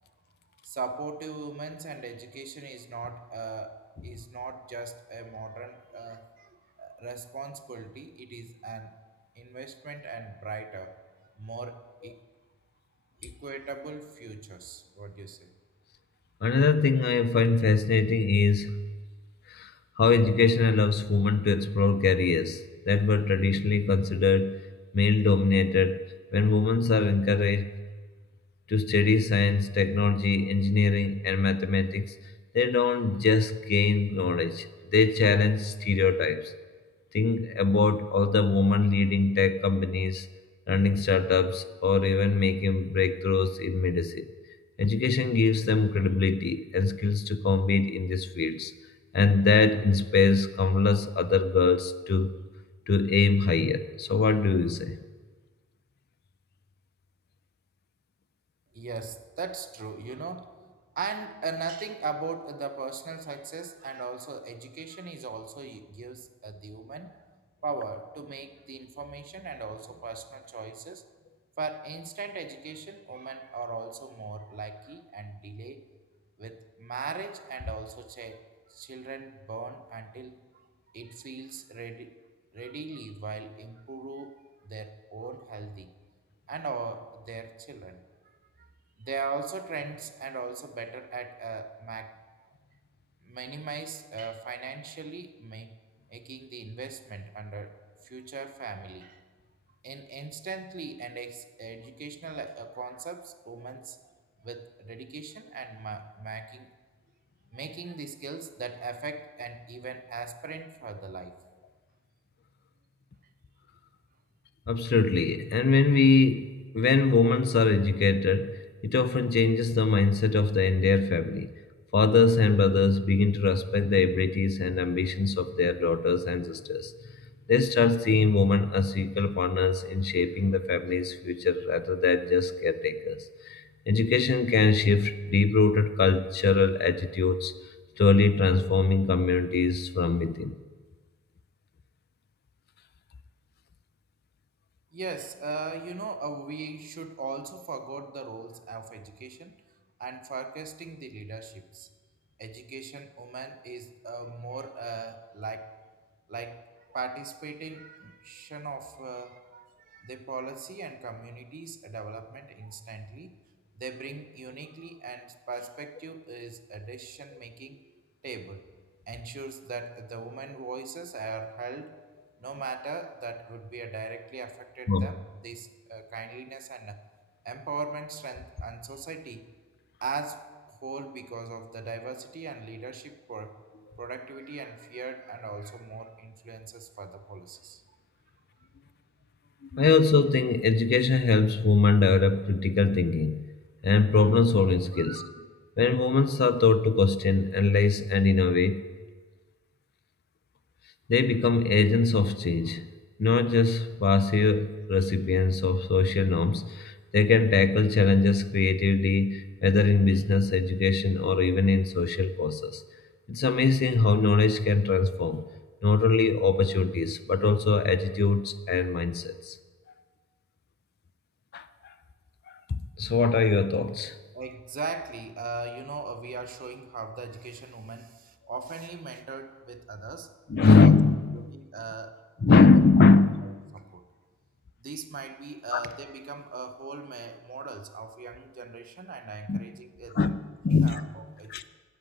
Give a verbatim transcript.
Supportive women's and education is not uh, is not just a modern uh, responsibility. It is an investment and brighter, more e- equitable futures. What do you say? Another thing I find fascinating is how education allows women to explore careers that were traditionally considered male dominated. When women are encouraged to study science, technology, engineering, and mathematics, they don't just gain knowledge, they challenge stereotypes. Think about all the women leading tech companies, running startups, or even making breakthroughs in medicine. Education gives them credibility and skills to compete in these fields, and that inspires countless other girls to, to aim higher. So, what do you say? Yes, that's true, you know. And uh, nothing about the personal success and also education is also gives uh, the woman power to make the information and also personal choices. For instant education, women are also more likely and delay with marriage and also ch- children born until it feels ready readily while improve their own healthy and or their children. They are also trends and also better at uh, mag- minimize uh, financially ma- making the investment under future family. In instantly and ex- educational uh, concepts, women with dedication and ma- making making the skills that affect and even aspirant for the life. Absolutely. And when we when women are educated, it often changes the mindset of the entire family. Fathers and brothers begin to respect the abilities and ambitions of their daughters and sisters. They start seeing women as equal partners in shaping the family's future rather than just caretakers. Education can shift deep rooted cultural attitudes, slowly transforming communities from within. Yes, uh, you know, uh, we should also forget the roles of education and forecasting the leaderships. Education woman is uh, more uh, like like participation of uh, the policy and communities development instantly. They bring uniquely and perspective is a decision making table ensures that the women voices are held no matter that would be a directly affected them this uh, kindliness and empowerment strength and society as whole because of the diversity and leadership for productivity and feared and also more influences for the policies. I also think education helps women develop critical thinking and problem solving skills. When women are taught to question, analyze, and innovate, they become agents of change, not just passive recipients of social norms. They can tackle challenges creatively, whether in business, education, or even in social causes. It's amazing how knowledge can transform not only opportunities but also attitudes and mindsets. So, what are your thoughts? Exactly. Uh, you know, uh, we are showing how the education woman oftenly mentored with others and also creating uh, uh, the child support. These might be, uh, they become a whole ma- models of young generation and encouraging uh, the teaching uh, of education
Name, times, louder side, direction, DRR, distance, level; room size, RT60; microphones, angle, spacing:
voice 1, 0.6-8.9 9.4-11.0 11.4-12.2 13.2-15.5 58.7-60.7 61.0-67.2 67.6-71.0 71.6-75.8 76.4-80.4 80.9-82.1 82.5-85.9 86.5-88.0 88.6-88.7 89.0-92.2 93.2-95.7 96.1-97.7 98.0-99.2 99.8-104.1 104.4-106.7 107.5-111.4 144.9-149.5 150.0-151.9 152.4-155.7 156.3-156.6 156.9-163.3 163.8-167.9 168.2-168.6 169.1-171.9 172.4-177.0 177.4-179.4 180.0-183.6 184.0-187.8 194.9-195.3 224.3-230.3 230.6-231.0 231.3-232.2 232.6-232.7 233.4-234.0 234.8-240.3 240.7-241.6, right 4 dB, 45° right, 11 dB, 0.6 m, -39 dB
voice 2, 16.4-18.8 19.5-19.7 20.0-24.6 24.9-26.0 26.3-27.7 28.7-32.1 32.5-34.7 34.9-36.5 37.1-40.3 40.7-44.3 44.8-48.7 49.1-52.4 52.9-55.0 114.7-121.5 121.9-126.9 127.5-133.6 133.9-137.5 138.0-140.6 174.9-175.1 189.6-193.5 193.8-195.2 195.8-198.8 201.1-202.9 203.2-212.8 213.3-215.5 215.8-219.6 221.5-221.7 222.7-224.2 230.5-231.5 232.4-233.5 235.7-235.8 239.5-239.6 240.1-240.4 240.6-241.0 241.5-241.6, left 4 dB, 50° left, 15 dB, 0.4 m, -23 dB
10.0 x 7.8 x 7.4 m, 1.4 s
head